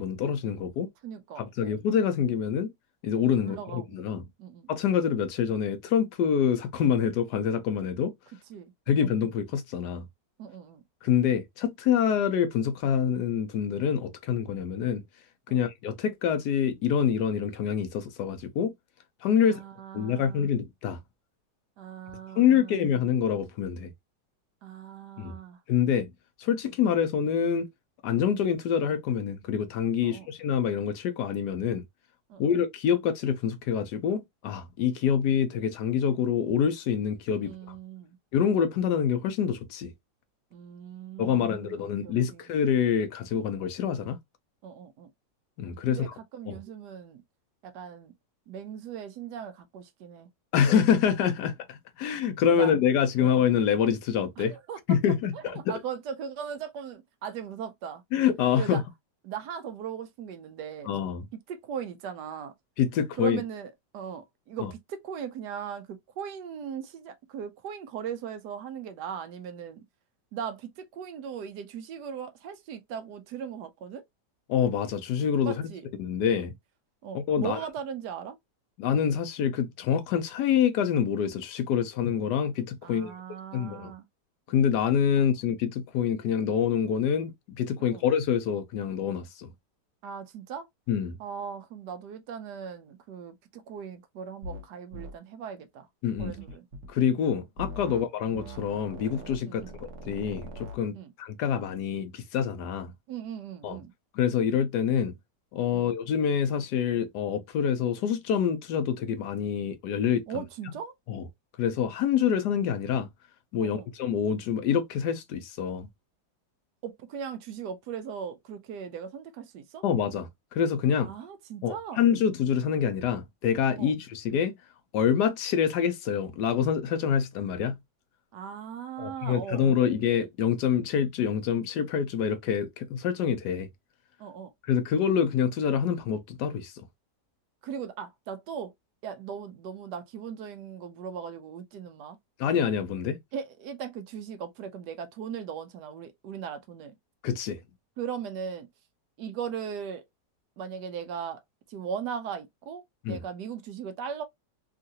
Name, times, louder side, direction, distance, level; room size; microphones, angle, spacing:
voice 1, 0.0-0.9 1.4-2.7 3.0-4.2 4.7-8.1 8.9-10.0 11.0-15.0 15.5-18.7 19.2-19.6 19.9-21.0 22.4-23.9 25.2-25.3 25.7-26.1 26.4-27.7 28.0-31.8 32.4-37.8 38.3-39.9 41.2-44.2 45.6-46.1 46.5-46.6 50.5-54.5 54.9-55.8 58.1-58.8 60.9-61.3 62.8-63.4 64.6-64.7 74.5-75.7 76.0-76.5 77.1-77.6 78.8-83.1 83.5-83.9 84.5-89.5 90.9-91.1 96.0-96.3 96.9-99.6 100.1-102.9 103.6-103.8 104.1-105.1 105.5-110.4 111.1-111.3 111.6-113.1 113.5-115.9 119.8-121.1 121.6-124.5 124.9-127.7 129.0-133.7 134.7-136.8 142.4-143.2 147.2-147.6 153.0-153.2, left 8 dB, 75° left, 1.2 m, -26 dB
voice 2, 1.0-1.8 3.4-4.1 4.4-4.7 8.5-9.0 10.4-10.8 15.5-15.7 19.4-20.5 21.8-22.8 24.6-25.6 30.0-30.3 32.3-32.5 37.4-38.2 40.5-42.4 44.6-45.1 45.9-46.1 46.3-47.2 47.6-48.1 48.5-50.3 52.5-52.7 53.2-53.3 54.4-55.0 55.3-58.0 58.6-58.8 59.2-60.9 61.5-62.5 63.2-69.8 70.3-74.0 75.4-75.9 77.0-78.4 82.8-84.0 87.8-88.0 90.0-90.7 91.2-95.9 96.2-96.7 99.5-99.8 100.9-101.1 103.1-103.9 105.7-105.9 110.3-110.9 113.6-113.9 116.8-119.8 121.0-122.0 123.8-123.9 128.3-129.9 134.2-134.5 137.6-138.7 139.0-142.2 143.3-147.0 148.0-148.7 149.2-150.0 150.6-151.4 151.7-154.2, right 7 dB, 75° right, 1.2 m, -38 dB
sound 1, 94.4-94.6 94.9-95.1 96.2-96.9 97.6-98.0 98.3-100.8, equal, 55° right, 1.1 m, -41 dB
3.7 x 2.4 x 2.7 m
omnidirectional pair, 1.9 m